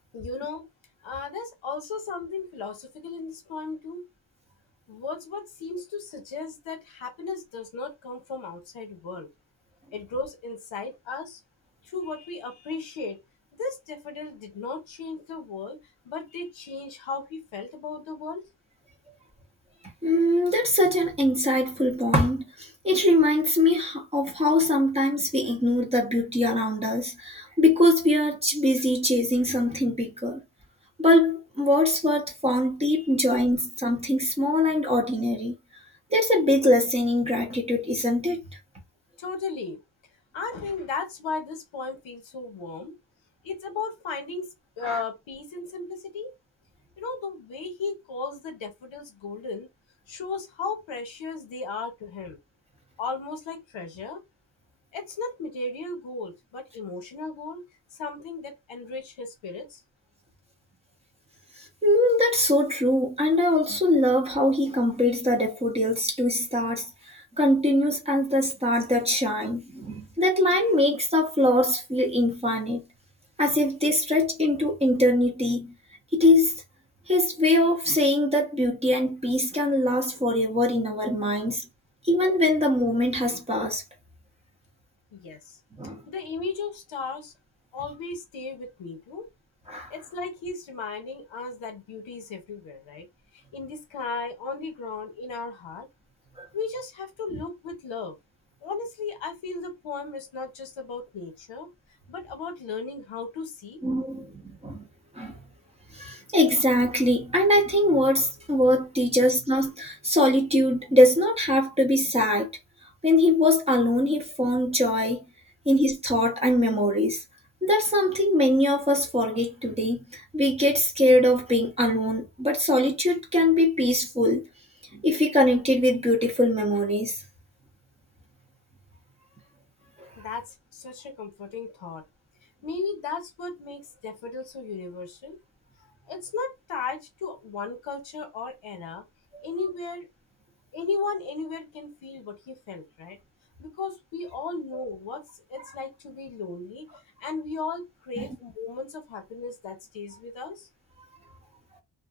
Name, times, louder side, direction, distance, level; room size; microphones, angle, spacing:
voice 1, 0.1-0.7 1.0-4.0 4.9-9.3 9.9-11.4 11.8-13.2 13.6-15.8 16.0-18.4 32.9-33.1 33.3-33.4 39.2-39.8 40.3-42.9 43.4-44.5 44.8-46.3 47.0-49.7 50.1-52.4 53.0-54.2 54.9-57.6 58.0-59.8 85.1-85.6 86.1-87.3 87.7-89.3 89.9-93.1 93.5-95.9 96.5-98.1 98.6-101.7 102.1-103.8 130.2-130.4 130.7-132.0 132.6-135.4 136.1-139.0 139.4-140.1 140.7-143.2 143.6-145.2 145.5-146.8 147.2-150.7, left 4 dB, 75° left, 0.9 m, -35 dB
voice 2, 20.0-30.4 31.0-35.5 36.1-38.4 44.8-45.0 61.8-72.8 73.4-75.7 76.1-76.6 77.1-81.6 82.1-83.8 85.8-86.0 89.7-89.9 96.4-96.5 103.8-104.8 105.2-105.3 105.9-112.5 113.0-115.2 115.7-117.2 117.6-124.4 125.0-127.2 139.3-139.4 148.2-148.3, left 1 dB, 15° right, 0.7 m, -22 dB
2.5 x 2.2 x 2.4 m
wide cardioid pair, 130°, 47 cm